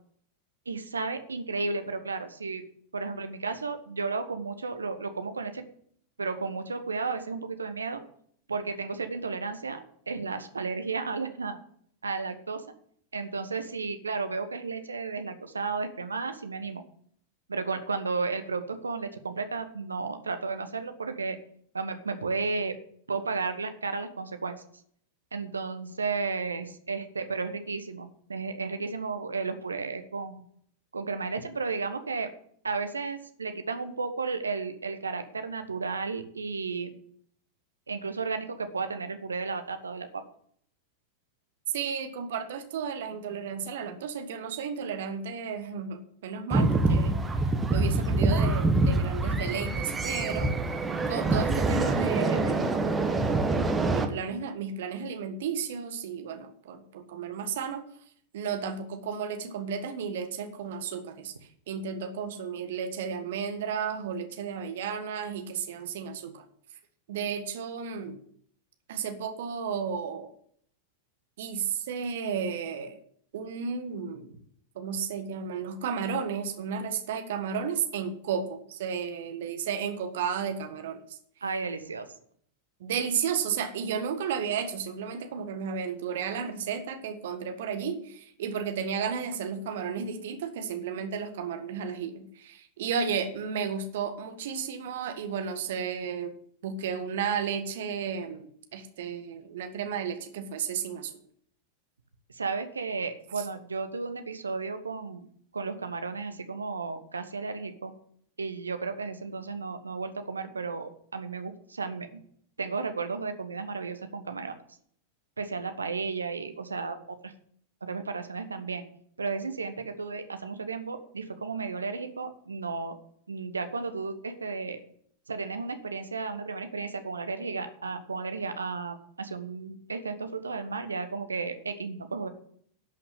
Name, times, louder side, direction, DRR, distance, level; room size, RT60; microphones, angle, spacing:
voice 1, 0.7-2.6 2.9-5.6 6.2-8.0 8.5-11.6 12.0-12.6 13.1-16.8 17.5-21.4 21.7-22.8 23.1-24.6 25.3-30.4 30.9-32.3 32.6-36.9 37.9-40.2 81.4-82.1 102.3-105.3 105.5-107.9 108.4-112.2 112.6-114.6 115.4-117.3 117.8-118.8 119.2-123.0 123.3-124.8 125.3-132.3, right 4 dB, 75° right, 8 dB, 1.2 m, -33 dB
voice 2, 41.7-47.2 47.7-50.5 51.1-52.7 53.5-57.8 58.3-61.3 61.7-66.4 67.1-68.2 68.9-70.3 71.4-73.0 73.3-74.3 74.7-81.2 82.8-96.3 96.6-101.1, right 6 dB, 55° right, 6 dB, 1.6 m, -33 dB
sound 1, 46.5-54.0, right 2 dB, 15° right, 1.3 m, -25 dB
11.5 x 5.9 x 8.1 m, 0.63 s
figure-of-eight pair, 90°, 0 cm